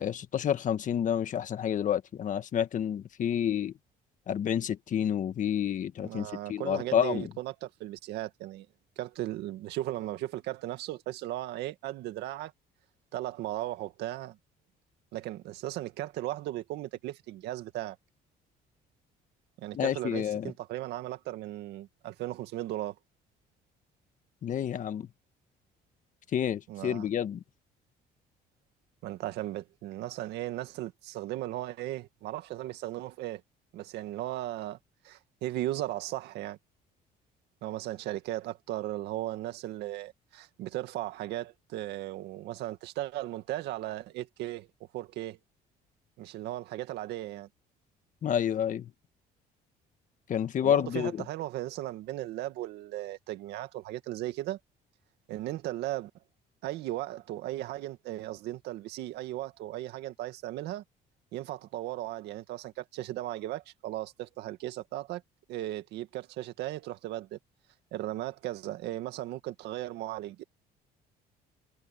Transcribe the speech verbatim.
آه، ستاشر خمسين ده مش احسن حاجه دلوقتي. انا سمعت ان في أربعين ستين وفي تلاتين ما ستين كل الحاجات دي وارقام. بتكون اكتر في البيسيهات يعني. كارت ال... بشوف لما بشوف الكارت نفسه بتحس اللي هو ايه قد دراعك، ثلاث مراوح وبتاع، لكن اساسا الكارت لوحده بيكون بتكلفه الجهاز بتاعك. يعني الكارت ال أربعين ماشي. ستين تقريبا عامل اكتر من ألفين وخمسمية دولار. ليه يا عم؟ كتير كتير ما بجد. ما انت عشان بت... مثلا ايه الناس اللي بتستخدمه اللي هو ايه ما اعرفش اصلا بيستخدموه في ايه، بس يعني اللي هو هيفي يوزر على الصح يعني. اللي هو مثلا شركات اكتر، اللي هو الناس اللي بترفع حاجات آه، ومثلا تشتغل مونتاج على ثمانية كيه و فور كيه، مش اللي هو الحاجات العادية يعني. ايوه ايوه. كان في وبرضه في حتة برضو. حلوة في مثلا بين اللاب والتجميعات والحاجات اللي زي كده، ان انت اللاب اي وقت واي حاجة انت آه، قصدي انت البي سي اي وقت واي حاجة انت عايز تعملها ينفع تطوره عادي. يعني انت مثلا كارت الشاشة ده ما عجبكش، خلاص تفتح الكيسة بتاعتك آه، تجيب كارت شاشة تاني تروح تبدل الرامات كذا آه، مثلا ممكن تغير معالج.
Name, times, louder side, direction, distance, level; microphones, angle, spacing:
voice 1, 0.0-3.7 4.3-7.3 19.7-20.5 24.4-25.1 26.3-27.4 48.2-48.9 50.3-51.1, left 9 dB, 50° left, 1.5 m, -29 dB
voice 2, 6.0-8.7 9.0-12.5 13.1-14.4 15.1-18.0 19.6-22.9 26.7-27.1 29.0-33.4 33.7-34.8 35.0-36.6 37.6-44.7 44.9-45.4 46.2-47.5 50.6-54.6 55.3-56.1 56.6-60.8 61.3-65.2 65.5-67.4 67.9-70.4, right 15 dB, 85° right, 2.2 m, -36 dB
cardioid pair, 110°, 17 cm